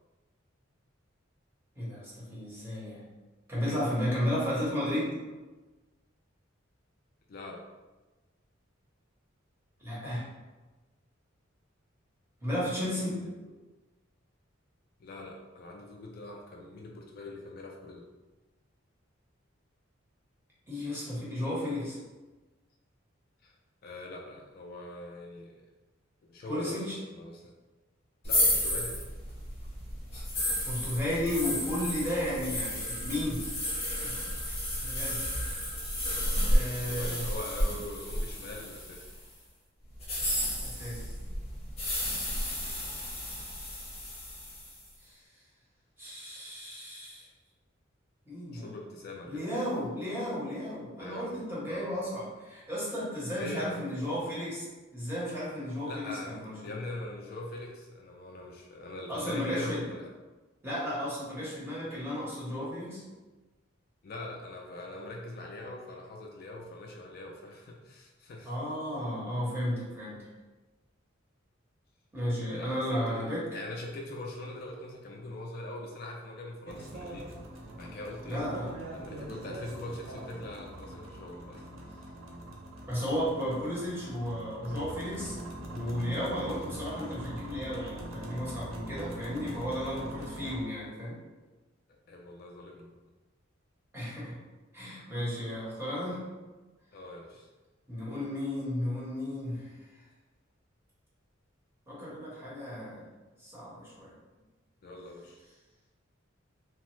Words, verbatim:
ايه ده يا اسطى، في ازاي يعني؟ كان بيلعب في كان بيلعب في اتلتيكو مدريد؟ لا. لا. كان بيلعب في تشيلسي؟ لا لا، انا عندي فضول جدا اعرف كان مين البرتغالي اللي كان بيلعب في كوريدو. ايه يا اسطى، في جواو فيليكس؟ آه لا لا، هو يعني مش هو قوي بس بوليسيتش؟ خلاص يعني. لا برتغالي. برتغالي وكل ده يعني يعني مين؟ بجد. آه، هو هو هو مش مال اساسي. اساسي. مين ده؟ مشهور بابتسامة كده. لياو لياو لياو، انا قلت اه انت اه. جايبه اصعب. يا اسطى انت ازاي مش عارف ليه؟ ان جواو فيليكس، ازاي مش عارف ان جواو لا فيليكس كان في يا ابني، برشلونة؟ انا مش جواو فيليكس، انا انا مش انا اللي في اصلا بالي ما جاش لياو في... من... لا اصلا ما جاش في دماغك اللي انا اقصد جواو فيليكس. لا لا، انا انا مركز مع لياو، فانا حاطط لياو فماشي مع لياو ف... اه اه، فهمتك فهمتك. ماشي، انا يعني فهمت اللي ال- يعني بيك. انا شكيت في برشلونه كده، قلت مثلا كان ممكن وهو صغير قوي، بس انا عارف ان هو جاي من فرنسا اوريدي. بعد كده قلت لا ايه، لا، بعد كده قلت اتلتيكو تشيلسي، قلت لك لا لا خلاص يبقى مش هو خلاص. بس هو ب- بوليسيتش و- وجواو فيليكس ولياو، انا قلت بصراحه انت مش هتجيب لياو، يعني انت هتجيب اصعب من كده فاهمني، فهو ده اللي انا فكرت فيهم يعني فاهم. عيب والله، ظالمني. ماشي، اختار انا. اه يا باشا. نقول مين نقول مين. فكر كده في حاجه صعبه شويه. يلا يا باشا.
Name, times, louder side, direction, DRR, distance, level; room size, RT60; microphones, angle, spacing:
voice 1, 1.8-3.0 3.5-5.1 9.8-10.2 12.4-13.2 20.7-22.0 26.5-27.0 30.6-33.4 34.0-35.2 36.5-37.3 40.6-41.0 45.0-45.2 46.0-47.3 48.3-48.7 49.3-54.6 54.9-56.7 59.1-59.8 60.6-63.0 68.4-70.3 72.1-73.4 78.3-78.7 82.9-85.4 85.7-91.2 93.9-94.4 94.7-96.2 97.9-99.7 101.9-103.0 103.4-104.1, equal, 10° right, -8 dB, 1.0 m, -34 dB
voice 2, 7.3-7.6 12.9-13.5 15.0-18.1 23.4-23.6 23.8-25.6 26.3-27.5 28.2-29.0 36.8-39.1 48.5-49.5 51.0-51.3 51.6-51.9 53.3-53.8 55.9-60.1 64.0-68.6 72.5-77.3 77.8-78.4 78.9-82.1 89.7-90.4 92.1-93.0 96.9-97.5 104.8-105.4, left 1 dB, 50° left, 0 dB, 0.3 m, -43 dB
sound 1, 28.2-39.2 39.9-44.8, left 1 dB, 30° left, 0.8 m, -32 dB
sound 2, 76.7-90.6, right 1 dB, 85° right, 0.5 m, -42 dB
3.0 x 2.0 x 3.0 m, 1.2 s
head